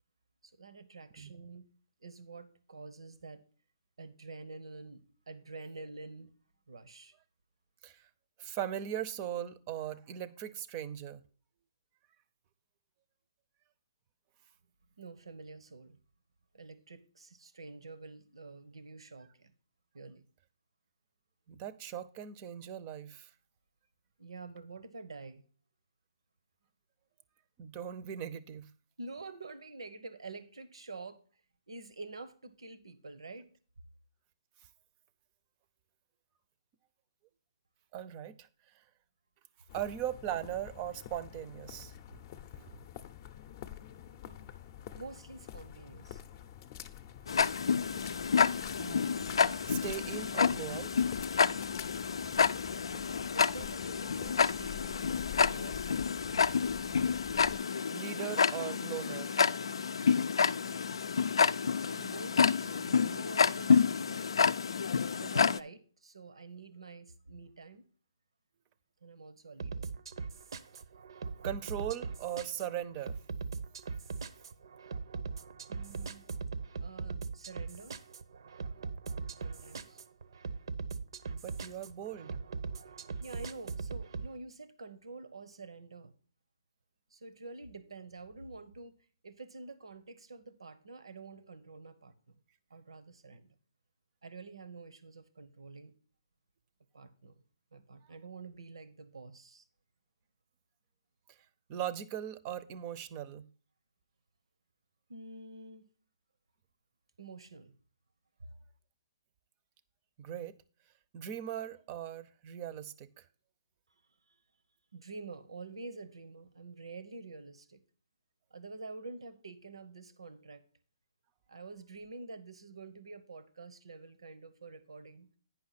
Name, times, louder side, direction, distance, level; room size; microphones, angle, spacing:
voice 1, 0.4-1.7 2.0-3.4 4.0-6.3 6.7-7.1 15.0-16.0 16.5-19.5 19.9-20.2 24.2-25.4 29.0-31.2 31.7-33.5 44.3-44.5 44.9-46.2 53.3-55.2 55.5-56.1 61.9-64.5 65.1-67.8 69.0-69.9 75.7-76.3 76.8-78.0 78.4-78.5 79.4-80.0 81.6-81.8 82.8-86.1 87.1-89.0 89.2-92.4 92.7-93.5 94.2-95.9 96.9-97.4 97.7-99.7 105.1-105.9 107.2-107.7 114.3-114.4 114.9-117.8 118.5-120.6 121.5-125.4, right 3 dB, 85° right, 1.0 m, -48 dB
voice 2, 8.4-11.2 21.5-23.3 27.6-28.7 37.9-38.5 39.7-42.2 42.7-42.8 48.8-51.1 57.9-59.3 71.4-73.2 81.3-82.4 101.7-103.5 110.2-110.5 111.1-113.2, right 10 dB, 25° right, 0.6 m, -39 dB
sound 1, 39.7-57.6, left 11 dB, 30° left, 0.6 m, -48 dB
Tick-tock, 47.3-65.6, left 6 dB, 75° left, 0.4 m, -29 dB
sound 2, 69.6-84.3, right 4 dB, 65° right, 0.7 m, -40 dB
9.6 x 5.6 x 4.1 m
hypercardioid pair, 150°, 3 cm